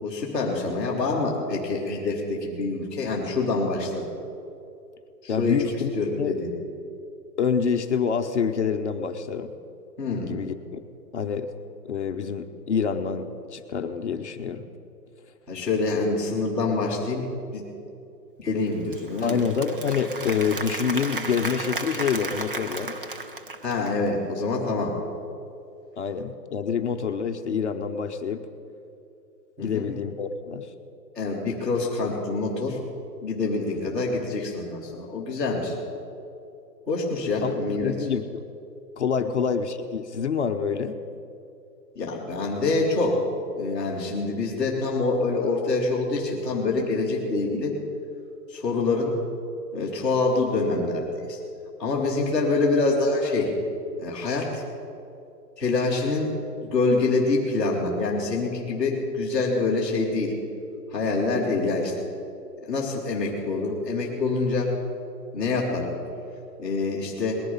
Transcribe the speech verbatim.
O süpermiş ama ya. Var mı peki hedefteki bir ülke? Yani şuradan başladım. Yani Şurayı büyük çok istiyorum ihtimalle dediğin. önce işte bu Asya ülkelerinden başlarım gibi Hmm. geliyor. Hani e, bizim İran'dan çıkarım diye düşünüyorum. Ha şöyle yani sınırdan başlayayım, bir geleyim diyorsun öyle mi? Aynen zaten hani e, düşündüğüm gezme şekli şöyle motorla. Ha evet, o zaman tamam. Aynen. Ya direkt motorla işte İran'dan başlayıp Hı hı. gidebildiğim yere kadar. Yani bir cross country motor gidebildiğin kadar gideceksin ondan sonra. O güzelmiş. Hoşmuş ya Ama Miraç. dediğim gibi kolay kolay bir şey değil. Sizin var mı öyle? Ya bende çok. Yani şimdi bizde tam o öyle orta yaş olduğu için tam böyle gelecekle ilgili soruların e, çoğaldığı dönemlerdeyiz. Ama bizimkiler böyle biraz daha şey, e, hayat telaşının gölgelediği planlar. Yani seninki gibi güzel böyle şey değil. Hayaller değil ya işte. Nasıl emekli olurum? Emekli olunca ne yaparım? E, işte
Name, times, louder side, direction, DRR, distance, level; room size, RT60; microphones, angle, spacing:
voice 1, 0.0-4.1 5.2-5.6 5.9-6.5 10.0-10.3 15.5-17.2 17.5-17.6 18.4-19.4 23.6-24.9 29.6-29.9 31.1-32.8 33.2-35.8 36.9-37.9 39.2-39.3 41.9-43.2 43.6-47.7 48.5-49.1 49.7-51.4 51.8-53.5 54.0-54.6 55.6-56.3 56.6-60.3 60.9-62.0 62.6-64.7 65.3-65.9 66.6-67.4, left 3 dB, ahead, -15 dB, 1.4 m, -26 dB
voice 2, 5.3-5.9 6.2-6.3 7.4-9.5 10.2-10.8 11.1-11.5 11.9-14.6 19.2-22.9 26.0-28.4 29.6-30.7 37.4-38.4 39.0-41.0, left 6 dB, 45° left, 5 dB, 0.8 m, -27 dB
Applause / Crowd, 18.7-24.1, right 3 dB, 35° right, 0.5 m, -34 dB
20.0 x 11.0 x 5.6 m, 2.7 s
hypercardioid pair, 170°, 50 cm